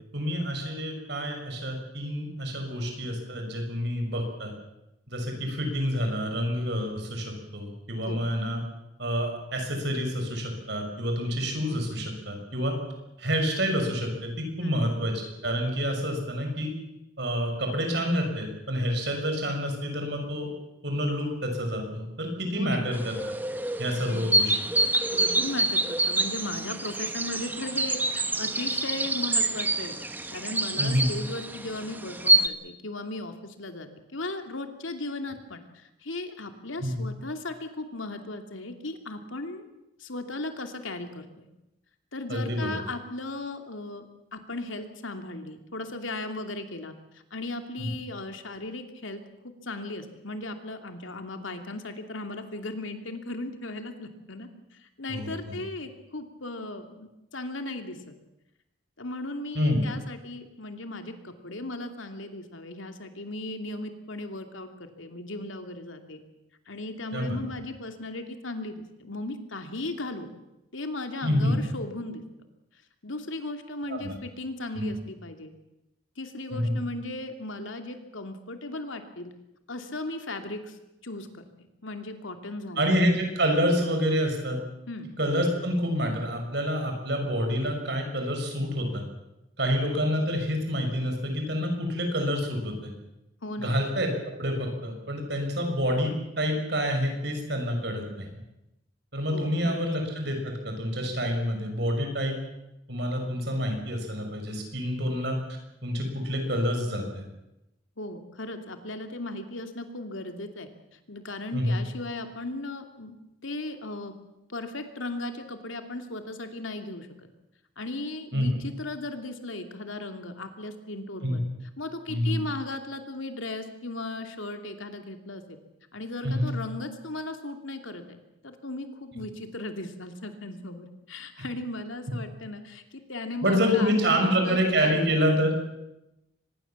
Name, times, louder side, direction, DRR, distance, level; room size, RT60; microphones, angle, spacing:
voice 1, 0.1-4.5 5.1-8.6 9.0-12.7 13.2-16.7 17.2-20.5 20.8-23.1 23.8-24.5 30.8-31.1 36.8-37.0 42.3-42.8 47.8-47.9 55.1-55.6 59.5-59.8 67.1-67.4 71.2-71.5 73.9-74.1 74.7-74.9 76.5-76.8 82.8-84.6 85.2-89.0 89.6-92.9 93.6-94.1 94.4-98.3 99.1-102.4 102.9-105.4 105.8-107.2 111.5-111.8 118.3-118.5 121.2-121.4 122.1-122.4 126.2-126.5 131.4-131.5 133.4-135.5, equal, 55° right, 3 dB, 6.4 m, -28 dB
voice 2, 22.6-22.9 24.1-24.3 25.1-29.9 30.3-39.6 40.0-41.5 42.1-49.2 49.6-58.1 59.0-66.2 66.7-70.3 70.7-72.2 73.0-75.5 76.2-79.3 79.7-80.8 81.0-81.4 81.8-83.0 84.9-85.1 93.4-93.8 99.3-99.9 108.0-110.7 111.1-113.2 113.4-114.2 114.5-117.3 117.8-121.4 121.8-125.6 125.9-128.2 128.4-135.2, left 2 dB, 80° left, 6 dB, 2.7 m, -37 dB
sound 1, 22.9-32.5, right 2 dB, 10° right, 1.0 m, -27 dB
24.5 x 21.0 x 7.3 m, 0.90 s
head